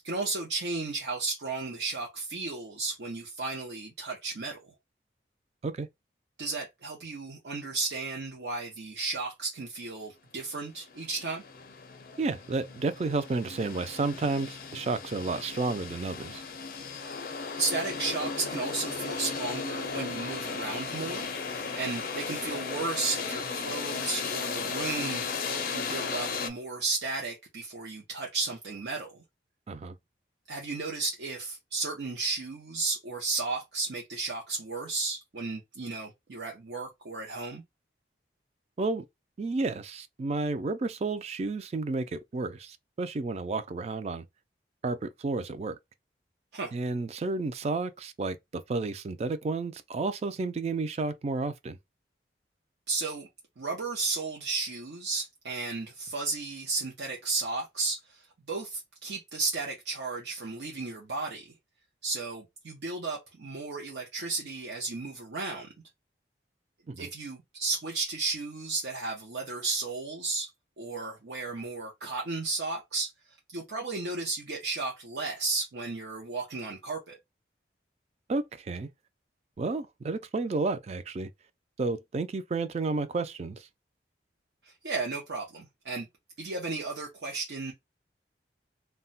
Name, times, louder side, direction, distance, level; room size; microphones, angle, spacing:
voice 1, 0.0-4.6 6.4-11.4 17.6-21.3 21.7-29.2 30.5-37.6 46.5-46.7 52.9-53.3 53.6-58.2 58.5-61.5 62.0-65.7 67.0-70.5 70.8-73.1 73.5-77.2 84.6-86.1 86.4-87.7, right 3 dB, 70° right, 0.6 m, -34 dB
sound 1, 10.5-10.6 10.9-26.5, left 5 dB, 50° left, 0.4 m, -36 dB
voice 2, 12.2-16.4 29.7-30.0 38.8-39.0 39.4-44.2 44.8-45.8 46.7-51.8 66.9-67.1 78.3-78.9 79.6-81.3 81.8-83.7, right 3 dB, 35° right, 0.3 m, -31 dB
2.2 x 2.1 x 3.8 m
head